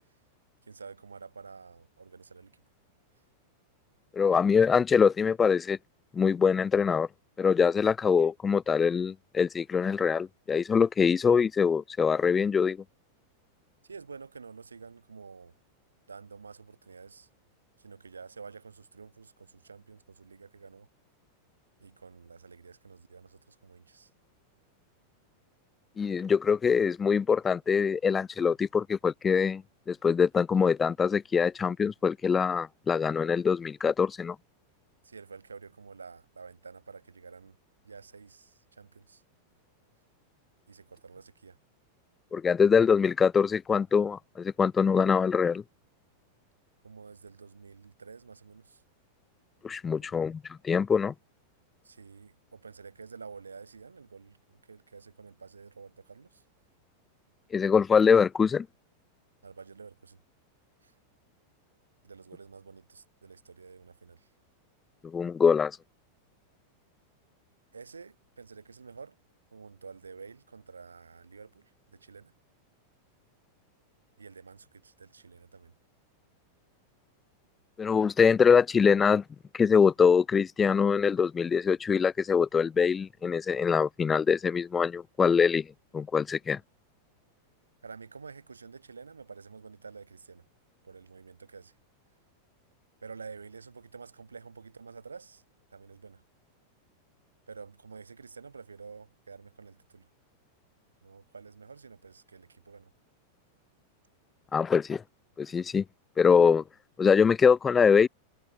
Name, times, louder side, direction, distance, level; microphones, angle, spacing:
voice 1, 0.6-2.6 13.8-15.5 16.1-17.3 17.8-20.9 21.8-24.1 35.0-37.6 37.8-39.2 40.7-41.6 46.8-48.8 50.0-50.3 51.8-56.4 59.4-60.2 60.8-61.0 62.0-64.3 67.7-69.2 69.5-72.3 74.2-75.7 87.8-90.5 90.8-91.7 93.0-95.4 95.7-96.2 97.5-100.1 101.0-102.9, right 5 dB, 75° right, 6.8 m, -49 dB
voice 2, 4.1-5.8 6.1-7.1 7.4-12.8 26.0-34.4 42.3-45.6 49.6-51.1 57.5-58.7 65.0-65.7 77.8-79.2 79.5-85.7 85.9-86.6 104.5-105.0 105.4-105.8 106.2-106.6 107.0-108.1, left 6 dB, 20° left, 0.6 m, -24 dB
figure-of-eight pair, 90°, 0 cm